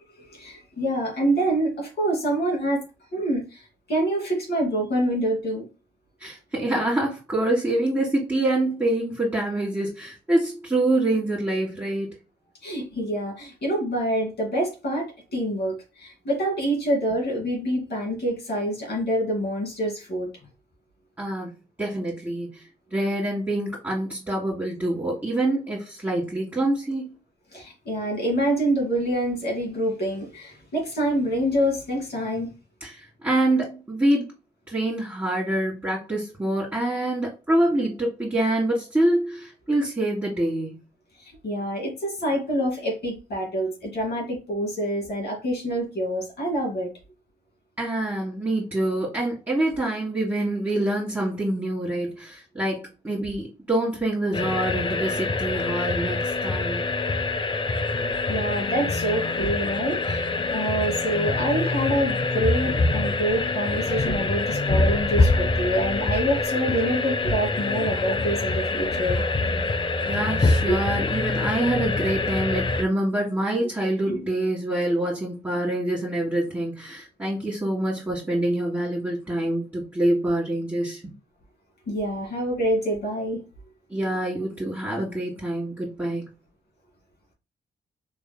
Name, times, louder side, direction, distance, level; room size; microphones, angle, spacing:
voice 1, 0.2-2.8 3.1-5.7 12.6-20.3 27.5-32.5 41.4-46.9 58.3-69.2 70.7-70.8 74.1-74.2 81.9-83.4, right 1 dB, 65° left, 2.1 m, -26 dB
voice 2, 6.2-12.1 21.2-21.5 21.8-22.6 22.9-27.1 32.8-34.3 34.7-40.8 47.8-56.8 70.0-81.1 83.9-86.3, right 1 dB, 10° right, 1.8 m, -26 dB
sound 1, 54.3-72.8, left 3 dB, 25° left, 0.5 m, -25 dB
4.7 x 3.1 x 2.2 m
supercardioid pair, 45°, 19 cm